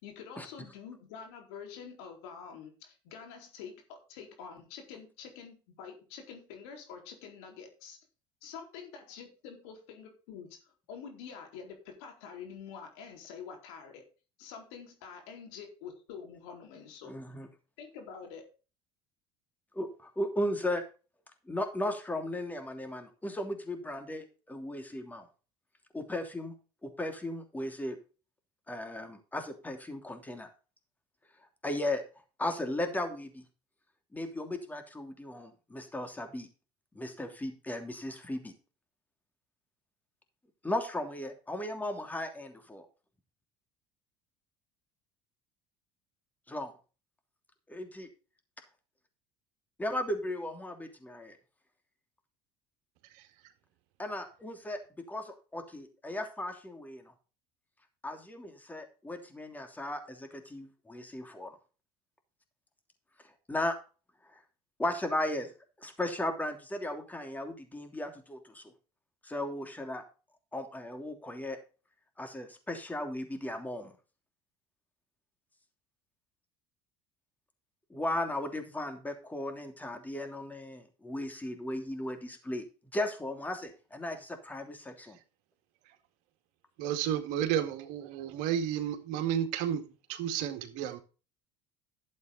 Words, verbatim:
You could also do Ghana version of um, Ghana's take take on chicken chicken bite chicken fingers or chicken nuggets. Something that's just simple finger foods. Omudia ya de pepatare ni mu a ensai watare. Something uh enje was so muhonomen so. Think about it. Unse not nostrum ne nema nema no. Unse mutimi brande we say ma. O perfume, o perfume we say um as a perfume container. Aye as a letter we be. Maybe you mutimi actually with you Mister Osabi, Mister Phoebe, uh, Missus Phoebe. Nostrum here, only a mom high end for. So, it never be brave or more bit me. And I who said because okay, I have fashion way, you know. Assuming say what many as executive way say for. Now, what should I use? Special brand to say the awokan ya would be able to to so. So should I um uh wo as a special way be their mom. One I would van back on enter the end on a way see where you know a display. Just for one say and now it's a private section. Also, my my mamin come two cent be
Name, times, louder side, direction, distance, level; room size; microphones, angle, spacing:
voice 1, 0.0-8.0 8.4-10.6 10.9-14.0 14.4-17.1 17.8-18.4, left 6 dB, 80° left, 4.1 m, -47 dB
voice 2, 17.0-17.5 19.7-20.8 21.4-25.3 25.9-26.5 26.8-28.0 28.7-30.5 31.6-32.0 32.4-33.4 34.1-36.5 36.9-38.5 40.6-42.9 46.5-46.7 47.7-48.1 49.8-51.4 54.0-54.8 55.1-57.1 58.0-61.6 63.2-63.7 64.2-64.4 64.8-65.5 65.8-68.7 69.2-70.0 70.5-71.6 72.2-74.0 77.9-82.7 82.9-85.2, left 1 dB, 10° left, 3.0 m, -36 dB
voice 3, 86.8-89.8 90.1-91.0, right 10 dB, 70° right, 2.0 m, -32 dB
11.5 x 8.2 x 3.9 m
supercardioid pair, 90°, 13 cm